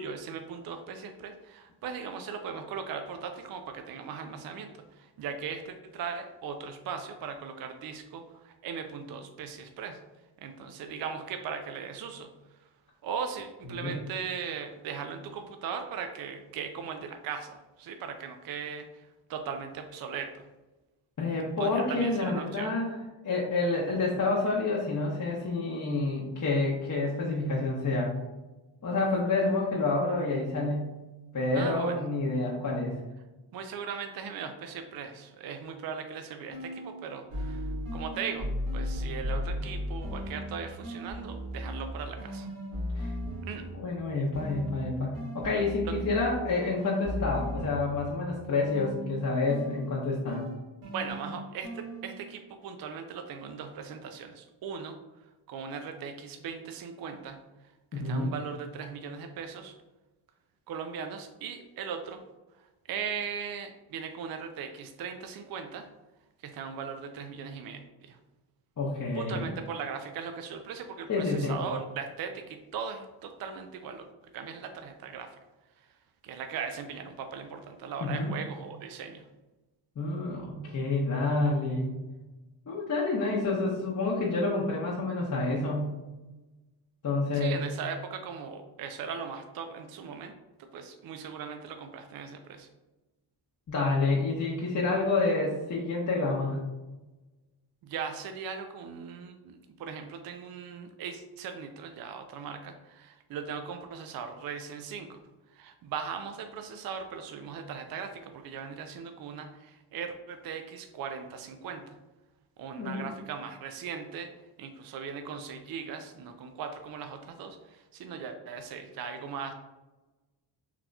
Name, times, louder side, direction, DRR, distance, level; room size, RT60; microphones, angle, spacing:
voice 1, 0.0-4.7 5.0-10.0 10.4-12.3 13.0-20.4 21.6-22.7 31.5-32.0 33.5-37.7 37.9-38.5 38.7-42.5 43.4-43.6 45.5-45.6 50.8-54.9 55.5-57.4 57.9-59.7 60.7-62.2 62.9-65.9 66.4-68.2 69.1-74.0 74.3-75.3 76.2-79.2 87.3-90.3 90.7-92.7 97.8-105.2 105.5-112.0 112.6-114.3 114.6-119.5, right 6 dB, 50° right, 6 dB, 0.4 m, -39 dB
voice 2, 21.2-22.9 23.2-28.1 28.8-30.9 31.3-32.9 42.9-43.1 43.7-50.4 57.9-58.3 68.8-69.5 71.1-71.6 78.0-78.3 80.0-81.9 82.7-85.9 87.0-87.6 93.7-96.6 112.8-113.0, left 3 dB, 35° left, -5 dB, 0.8 m, -28 dB
sound 1, 36.5-37.0 37.3-44.0 44.3-48.3 48.7-52.4, equal, 75° right, 1.2 m, -37 dB
3.8 x 2.9 x 2.2 m, 1.1 s
supercardioid pair, 55°, 50 cm